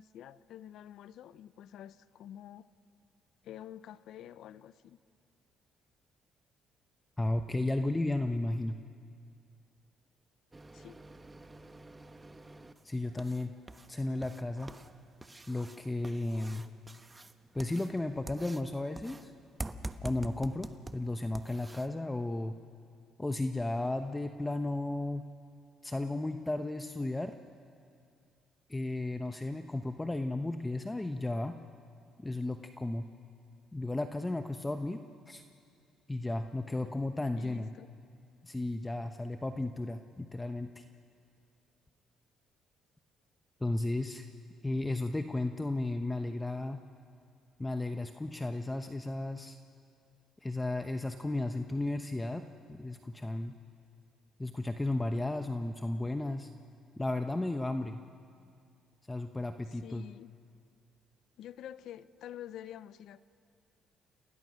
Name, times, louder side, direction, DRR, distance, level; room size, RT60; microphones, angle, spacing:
voice 1, 0.0-2.7 3.4-5.0 10.7-11.0 36.8-36.9 37.4-37.9 59.7-60.4 61.4-63.2, left 11 dB, 75° left, 16 dB, 0.6 m, -48 dB
voice 2, 7.2-8.8 12.8-13.5 13.9-14.7 15.5-16.6 17.5-19.3 20.0-22.5 23.2-25.2 25.8-27.3 28.7-31.6 32.2-33.0 33.7-35.0 35.3-35.4 36.1-37.7 38.4-40.8 43.6-44.3 44.6-46.8 47.6-49.6 50.4-52.4 52.7-53.5 54.4-56.5 57.0-58.0 59.1-60.1, left 2 dB, 15° left, 7 dB, 0.9 m, -34 dB
sound 1, 10.5-21.9, right 2 dB, 20° right, 1.1 m, -47 dB
29.0 x 17.5 x 6.5 m, 2.3 s
supercardioid pair, 75°, 0 cm